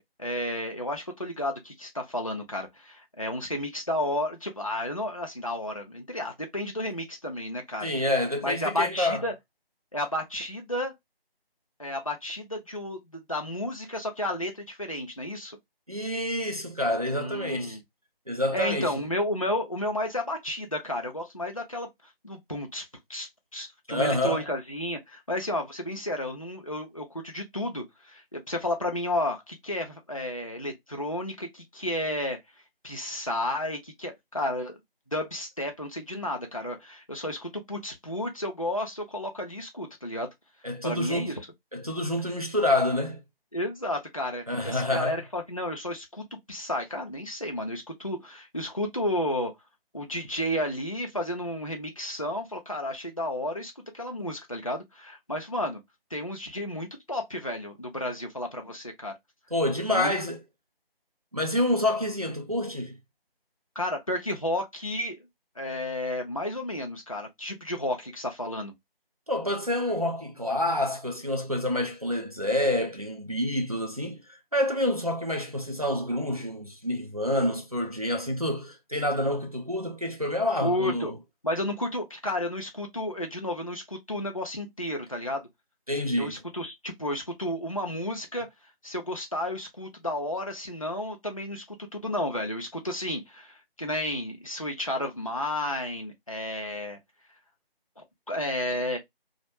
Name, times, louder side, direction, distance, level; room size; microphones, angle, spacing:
voice 1, 0.0-7.9 8.4-9.3 9.9-10.9 11.8-15.6 17.1-17.8 18.5-21.9 22.2-32.4 32.8-34.8 35.1-40.3 40.8-41.4 43.5-49.5 49.9-55.8 56.1-59.1 59.9-60.1 63.8-65.2 65.6-68.7 80.6-81.1 81.4-85.5 86.2-88.5 88.8-97.0 98.0-99.0, left 1 dB, 35° left, 0.4 m, -32 dB
voice 2, 7.8-9.3 15.9-17.8 18.3-19.0 23.9-24.4 40.6-41.3 41.7-43.2 44.5-45.2 59.5-60.4 61.3-63.0 69.3-81.1 85.9-86.4, left 1 dB, 40° right, 0.4 m, -28 dB
2.3 x 2.1 x 2.8 m
figure-of-eight pair, 160°, 30 cm